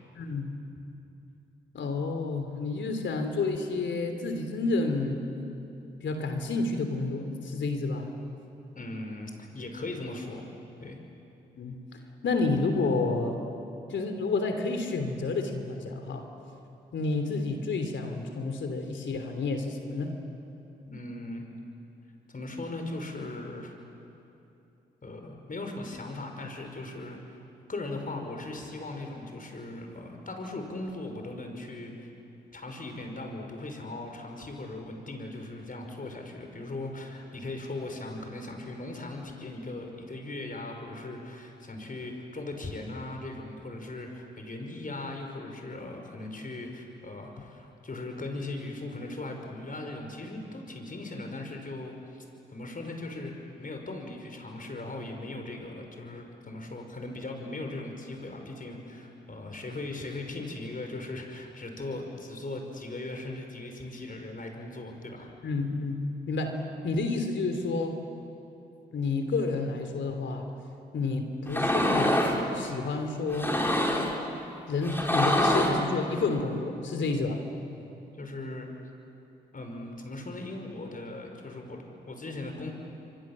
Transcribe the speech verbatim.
嗯。哦，你就是想做一些自己真正比较感兴趣的工作，是这意思吧？嗯，也可以这么说。对。嗯，那你如果就是如果在可以选择的情况下哈，你自己最想从事的一些行业是什么呢？嗯，怎么说呢？就是呃，没有什么想法，但是就是个人的话，我是希望那种就是呃，大多数工作我都能去尝试一遍，但我不会想要长期或者稳定的就是这样做下去的。比如说，你可以说我想可能想去农场体验一个一个月呀，或者是想去种个田啊这种，或者是园艺呀，又或者是呃可能去呃就是跟一些渔夫可能出海捕鱼啊这种，其实都挺新鲜的，但是就怎么说呢，就是没有动力去尝试，然后也没有这个就是怎么说，可能比较没有这种机会吧。毕竟，呃，谁会谁会聘请一个就是只做只做几个月甚至几个星期的人来工作，对吧？嗯嗯，明白。你的意思就是说，你个人来说的话，你不太喜欢说人你的一生只做一份工作，是这意思吧？就是嗯，怎么说呢？因为我的就是我我之前的工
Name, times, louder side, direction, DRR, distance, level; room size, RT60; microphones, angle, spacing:
voice 1, 0.1-0.5 1.7-5.2 6.0-8.1 11.6-11.8 12.2-13.4 13.9-16.3 16.9-20.1 65.4-66.0 66.3-68.0 68.9-70.5 70.9-72.3 72.5-73.6 74.7-77.4, left 3 dB, 70° left, 6 dB, 3.2 m, -30 dB
voice 2, 8.8-10.5 10.8-11.0 20.9-21.4 22.3-23.7 25.0-27.4 27.7-32.1 32.5-53.3 53.6-65.3 78.1-78.7 79.5-82.7, left 2 dB, 45° left, 3 dB, 5.8 m, -39 dB
sound 1, 71.5-72.4 73.3-74.2 74.8-75.9, left 1 dB, 10° left, 4.8 m, -25 dB
30.0 x 24.0 x 7.6 m, 2.9 s
supercardioid pair, 45°, 20 cm